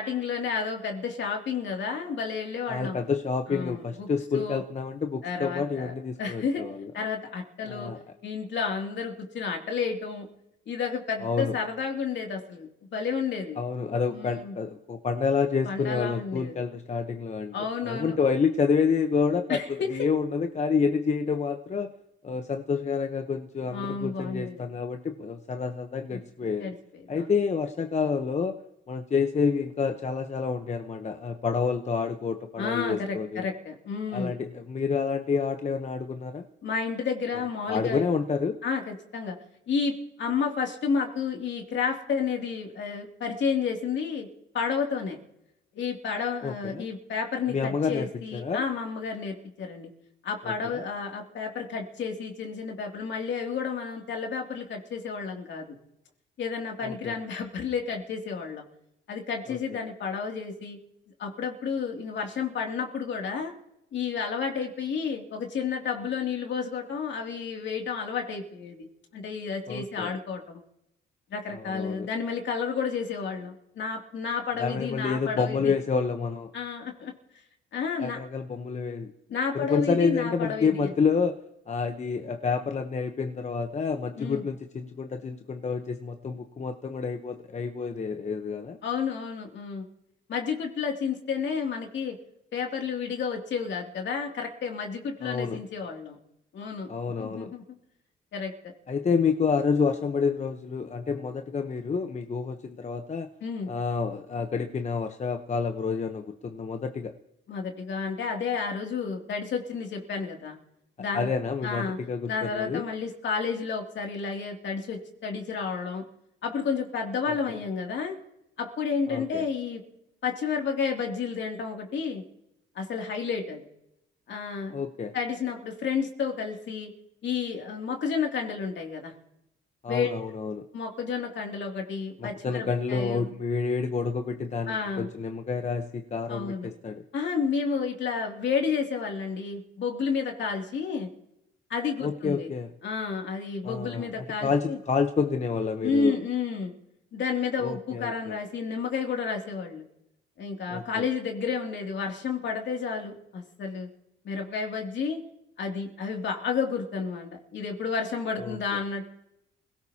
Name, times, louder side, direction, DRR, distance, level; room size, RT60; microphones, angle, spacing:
voice 1, 0.0-3.0 3.5-4.1 4.3-4.6 5.2-6.7 6.9-7.9 8.2-10.3 10.7-13.6 14.1-14.5 15.6-16.6 17.5-18.2 19.5-20.1 23.7-24.6 26.1-27.3 32.6-34.4 36.6-38.1 38.6-39.4 39.7-44.3 44.5-45.2 45.7-49.9 50.2-55.8 56.4-58.7 59.1-60.8 61.2-63.5 63.9-68.9 69.1-70.6 71.3-75.7 76.5-77.1 77.7-78.2 79.3-80.9 84.2-84.4 88.8-89.8 90.3-92.2 92.5-96.2 96.5-96.9 97.2-97.6 98.3-98.7 103.4-103.7 107.5-110.6 111.0-111.3 111.6-112.0 112.2-116.0 116.4-118.1 118.6-119.8 120.2-122.2 122.7-123.6 124.3-124.7 125.1-126.9 127.2-129.1 129.9-130.1 130.7-133.3 134.7-135.1 136.3-136.7 137.1-141.1 141.7-142.5 142.8-144.8 145.8-146.7 147.1-149.8 150.4-153.9 154.2-155.2 155.6-159.0, left 5 dB, 65° left, 1 dB, 2.8 m, -31 dB
voice 2, 2.7-6.9 7.7-8.0 11.2-11.5 13.6-17.5 17.8-19.6 19.9-21.9 22.2-26.7 27.1-28.6 28.9-33.5 34.1-36.4 37.7-38.6 46.4-46.9 47.5-48.1 48.3-48.6 50.4-50.8 56.8-57.1 59.5-59.6 69.7-70.1 71.5-72.1 74.6-76.5 78.0-79.1 79.5-81.3 81.7-88.8 95.2-95.6 96.9-97.5 98.9-103.3 103.7-107.2 111.1-112.8 117.3-117.6 119.1-119.5 124.7-125.1 129.8-130.6 132.2-137.0 142.0-142.7 143.6-144.1 144.4-146.2 147.6-148.4 150.7-151.0 158.4-158.6, left 5 dB, 35° left, 6 dB, 1.0 m, -28 dB
28.5 x 17.0 x 2.9 m, 0.84 s
cardioid pair, 90°, 20 cm